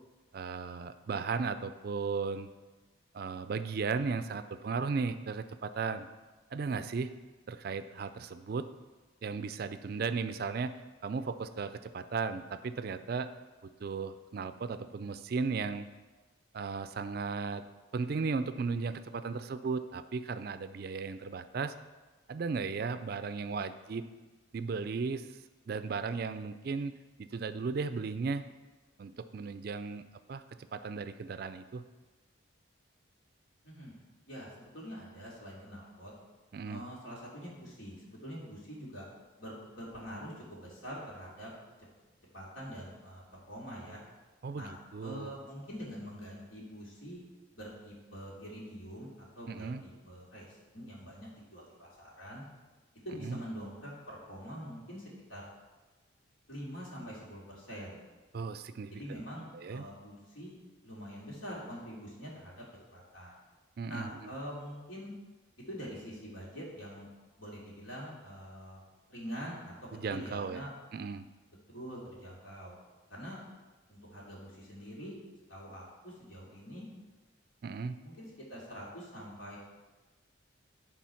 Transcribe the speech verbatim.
eee, bahan ataupun, eee, bagian yang sangat berpengaruh nih ke kecepatan. Ada nggak sih terkait hal tersebut yang bisa ditunda nih? Misalnya kamu fokus ke kecepatan, tapi ternyata butuh knalpot ataupun mesin yang, eee, sangat penting nih untuk menunjang kecepatan tersebut, tapi karena ada biaya yang terbatas, ada nggak ya barang yang wajib dibeli s dan barang yang mungkin ditunda dulu deh belinya untuk menunjang, apa, kecepatan dari kendaraan itu? Mhm. Ya, sebetulnya ada selain knalpot, Mhm. eee, salah satunya busi. Sebetulnya busi juga ber berpengaruh cukup besar terhadap kecep kecepatan dan, eee, performa ya. Oh Nah, begitu. eee, mungkin dengan mengganti busi bertipe iridium atau Mhm bertipe racing yang banyak dijual di pasaran, itu bisa mhm. mendongkrak performa mungkin sekitar lima sampai sepuluh persen. Oh Jadi signifikan memang, juga ya. eee, busi lumayan besar kontribusinya terhadap kecepatan. Nah, Mhm. eee, mungkin itu dari sisi budget yang boleh dibilang, eee, ringan atau kecil ya Terjangkau ya? karena Mhm. betul terjangkau. Karena untuk harga busi sendiri setahu aku sejauh ini Mhm. mungkin sekitar seratus sampai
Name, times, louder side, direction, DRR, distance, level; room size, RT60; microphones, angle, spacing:
voice 1, 0.3-2.5 3.1-6.1 6.5-7.1 7.5-8.7 9.2-10.7 11.0-13.3 13.8-15.9 16.5-17.6 17.9-21.7 22.3-24.0 24.5-25.3 25.7-26.9 27.2-28.4 29.0-30.0 30.3-30.4 30.7-31.8 36.5-36.8 44.4-45.3 49.5-49.8 53.2-53.4 58.3-59.2 59.5-59.9 63.8-64.3 69.9-70.6 70.9-71.3 77.6-78.0, right 4 dB, 50° right, 11 dB, 0.3 m, -35 dB
voice 2, 34.3-36.1 36.6-39.1 39.4-41.5 42.3-44.0 44.5-44.7 45.0-47.2 47.5-52.4 53.0-55.0 55.3-55.5 56.5-58.0 58.3-58.5 58.9-60.6 60.8-62.6 62.9-63.3 63.9-65.1 65.7-67.1 67.4-68.8 69.1-69.7 70.1-70.7 71.7-72.8 73.1-73.4 73.9-75.2 75.5-76.9 78.0-79.6, equal, 75° left, -5 dB, 2.8 m, -45 dB
10.0 x 3.8 x 5.7 m, 1.2 s
head